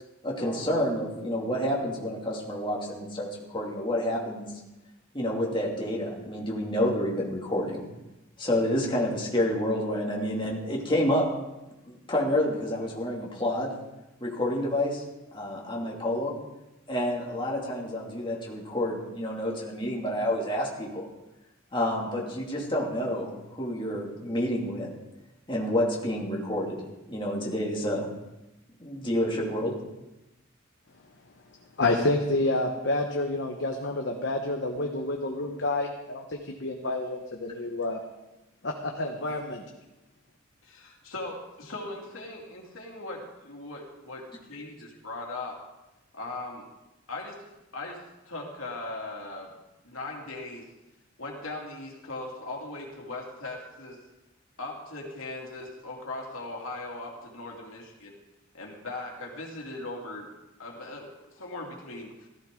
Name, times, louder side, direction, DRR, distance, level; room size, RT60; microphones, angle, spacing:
voice 1, 0.2-4.5 5.1-7.8 8.4-11.3 11.9-13.7 14.2-15.0 15.3-16.3 16.9-21.0 21.7-24.9 25.5-26.8 27.1-28.1 28.8-29.7, left 1 dB, 25° left, -3 dB, 2.5 m, -29 dB
voice 2, 31.8-38.0 38.6-39.6, left 2 dB, 60° left, 2 dB, 1.1 m, -29 dB
voice 3, 40.6-45.6 46.1-46.7 47.1-47.4 47.7-49.5 49.8-50.7 51.2-54.0 54.6-58.2 58.5-60.3 60.6-62.3, left 2 dB, 80° left, -1 dB, 2.9 m, -39 dB
15.5 x 14.5 x 3.8 m, 0.98 s
head